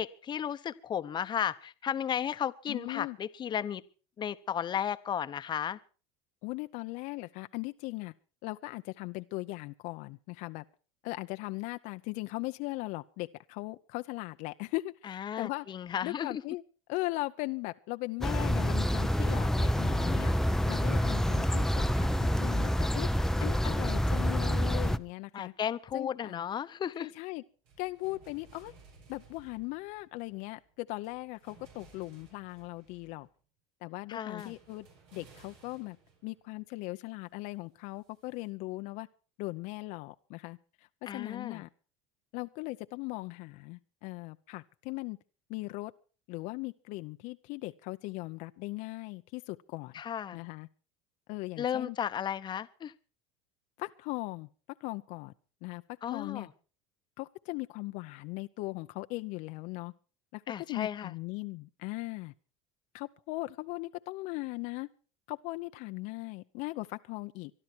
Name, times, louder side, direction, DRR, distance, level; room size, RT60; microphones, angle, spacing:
voice 1, 0.0-3.8 4.2-5.8 15.1-16.4 25.3-27.1 34.1-34.5 41.1-41.6 49.9-50.4 51.6-52.9 56.0-56.5 60.5-61.1, left 9 dB, 30° left, 12 dB, 0.9 m, -34 dB
voice 2, 2.7-3.2 6.4-8.1 8.4-10.6 11.0-15.7 16.0-16.6 16.9-20.3 20.7-23.1 23.4-25.5 25.9-26.4 27.0-27.4 27.8-28.7 29.1-33.3 33.8-34.9 35.1-36.0 36.2-39.1 39.4-40.6 41.1-41.7 42.3-45.2 45.5-45.9 46.3-49.9 50.3-50.7 51.3-52.0 53.8-54.5 54.8-55.3 55.6-56.5 57.2-59.9 60.3-62.3 62.9-64.9 65.3-67.5, left 22 dB, 65° left, 9 dB, 0.7 m, -39 dB
sound 1, 18.2-25.0, equal, 5° left, 0.7 m, -27 dB
sound 2, 25.8-26.2 26.6-26.7 27.7-33.4 34.4-36.8 37.2-38.5, right 4 dB, 80° right, 6.3 m, -60 dB
23.5 x 12.0 x 4.5 m, 0.39 s
supercardioid pair, 105°, 14 cm